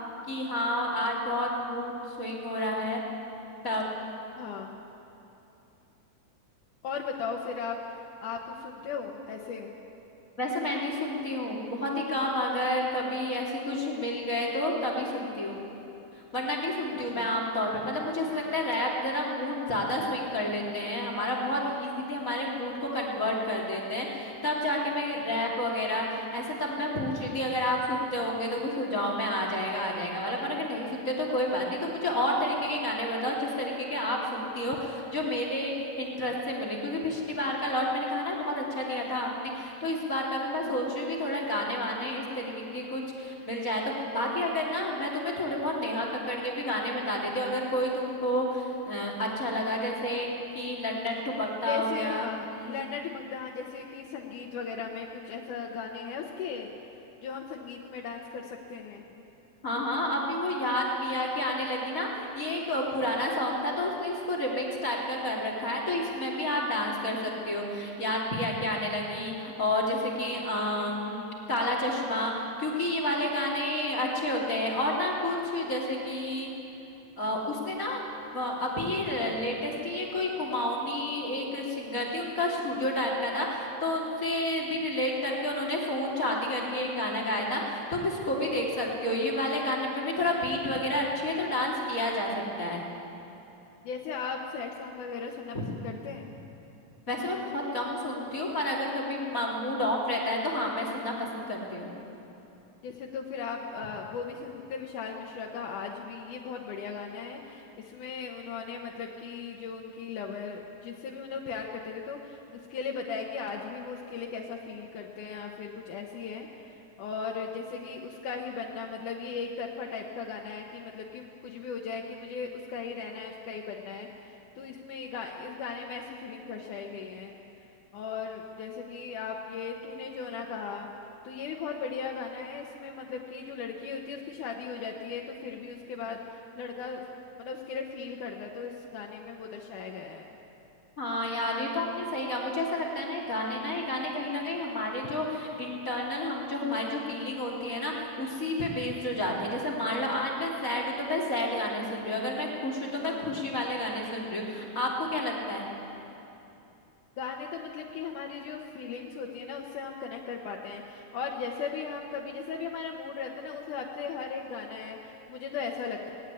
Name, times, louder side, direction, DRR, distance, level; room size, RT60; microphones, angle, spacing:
voice 1, 0.3-3.0 3.6-3.9 10.4-15.6 16.3-52.8 59.6-71.2 71.5-76.5 77.2-78.0 78.3-92.8 97.1-101.9 141.0-155.7, left 1 dB, 25° left, -2 dB, 3.2 m, -30 dB
voice 2, 4.4-4.7 6.8-7.8 8.2-9.7 16.9-17.3 40.6-40.8 49.4-49.6 51.6-56.7 57.2-59.2 88.4-88.5 93.8-96.3 102.8-112.4 112.7-127.3 127.9-130.9 131.2-137.0 137.4-140.3 153.0-153.4 157.2-166.1, left 6 dB, 85° left, -1 dB, 2.7 m, -37 dB
19.5 x 17.0 x 9.9 m, 2.9 s
omnidirectional pair, 3.6 m